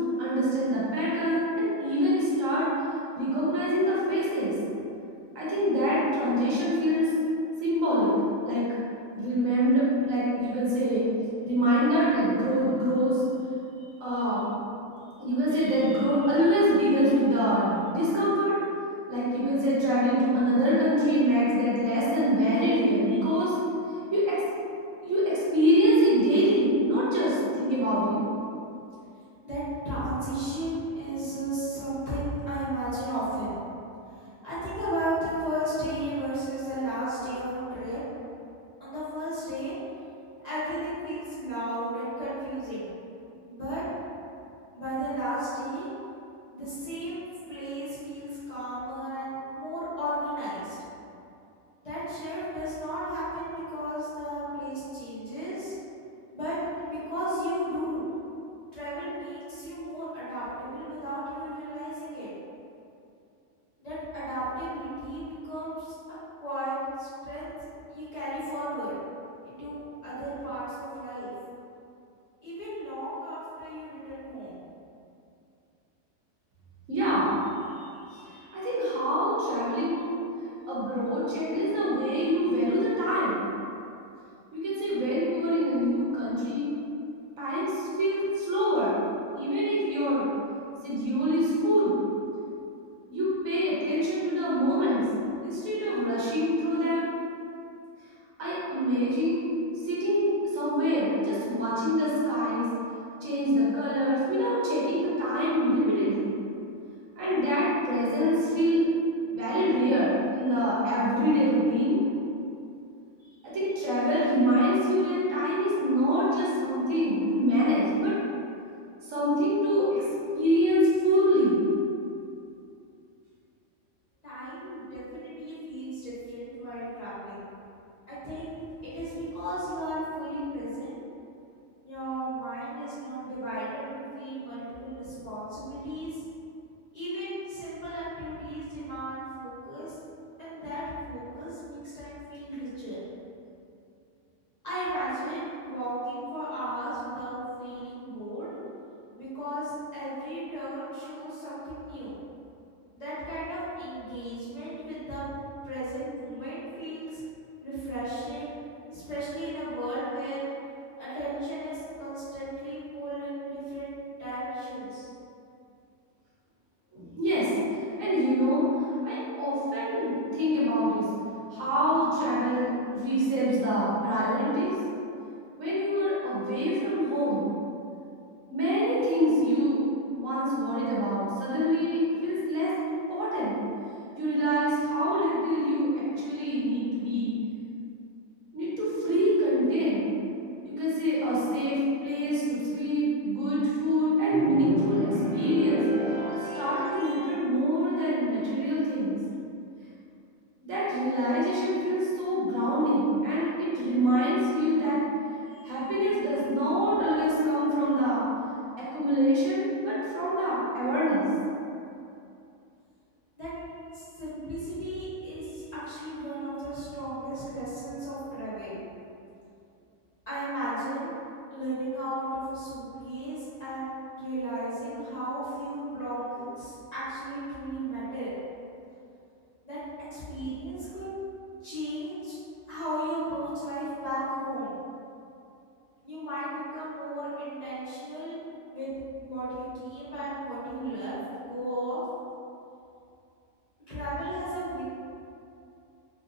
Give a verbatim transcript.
understand the pattern, and even start recognizing the faces. I think that transition feels symbolic, like remember, like you can say reminder that growth grows. Uh, you can say that growth always begins with the discomfort. Like you can say traveling to another country makes that lesson very real because you ex- you experience it daily, not just think about it. That transition is uh, something I imagine often. I think about the first day versus the last day of a trip. On the first day, everything feels loud and confusing. But by the last day, the same place feels calmer and more organized. That shift does not happen because the place changes, but because you do. Travel makes you more adaptable without you realizing it. That adaptability becomes a quiet strength you carry forward into other parts of life, even long after you return home. Yeah, I think how traveling abroad changes the way you value the time. You can say when you are in a new country, times feel slower. Even if your schedule is full, you pay attention to the moments instead of rushing through them. I imagine sitting somewhere just watching the skies change the colors without checking the time repeatedly. And that presence feel very rare in the everyday routine. I think travel reminds you that time is not just something to manage but something to experience fully. Time definitely feels different while traveling. I think it is because you are fully present. Your mind is not divided between multiple responsibilities. Even simple activities demand focus, and that focus makes time feel richer. I imagine walking for hours without feeling bored because every turn shows something new. That kind of engagement with the present moment feels refreshing, especially in a world where attention is constantly pulled in different directions. Yes, and you know, I often think about is how travel reshapes the priorities. When you are away from home, many things you once worried about suddenly feels less important. You realize how little you actually need to be need to free content. You can say a safe place to sleep, good food, and meaningful experience start to matter more than material things. That realization feels so grounding and it reminds you that happiness does not always come from the accumulation but from the awareness. That simplicity is actually one of the strongest lessons of travel. I imagine living out of a suitcase and realizing how few belongings actually truly matter. That experience could change how you approach life back home. You might become more intentional with what you keep and what you left go off. Travel has a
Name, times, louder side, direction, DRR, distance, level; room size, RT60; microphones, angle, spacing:
voice 1, 0.2-2.7 3.2-4.5 5.3-7.1 7.6-8.1 8.4-8.7 9.2-11.1 11.4-13.2 14.0-14.4 15.2-18.6 19.1-23.5 24.1-24.4 25.0-28.2 76.9-77.3 78.1-80.1 80.7-83.4 84.5-86.7 87.4-89.0 89.4-90.3 90.8-92.0 93.1-95.0 95.4-97.1 98.4-99.4 99.8-100.3 100.5-102.7 103.2-106.3 107.2-108.8 109.3-112.0 113.4-118.2 119.1-121.7 166.9-167.5 168.0-168.6 169.0-171.0 171.5-174.7 175.6-177.5 178.5-179.8 180.1-183.6 184.2-185.9 186.2-187.3 188.5-190.1 190.6-195.8 196.5-199.1 200.6-205.0 205.6-208.3 208.8-211.3, equal, 75° right, -8 dB, 1.2 m, -25 dB
voice 2, 29.4-33.6 34.4-38.0 38.8-39.7 40.4-42.9 43.5-43.8 44.7-45.9 46.5-50.8 51.8-55.7 56.3-58.1 58.7-62.3 63.8-65.9 66.4-68.9 69.4-71.3 72.4-74.6 124.2-127.5 128.1-131.0 131.8-136.2 136.9-139.9 140.4-143.0 144.6-148.6 149.1-152.1 152.9-155.3 155.6-157.2 157.6-158.5 158.9-160.4 161.0-165.0 213.4-213.6 213.9-218.8 220.3-221.1 221.5-228.3 229.6-229.8 230.1-231.1 231.6-232.4 232.7-234.7 236.0-238.4 238.7-242.0 243.9-244.8, right 1 dB, 35° left, -13 dB, 1.0 m, -34 dB
sound 1, 194.3-197.3, equal, 55° right, 0.9 m, -31 dB
3.3 x 2.6 x 2.5 m, 2.6 s
omnidirectional pair, 1.4 m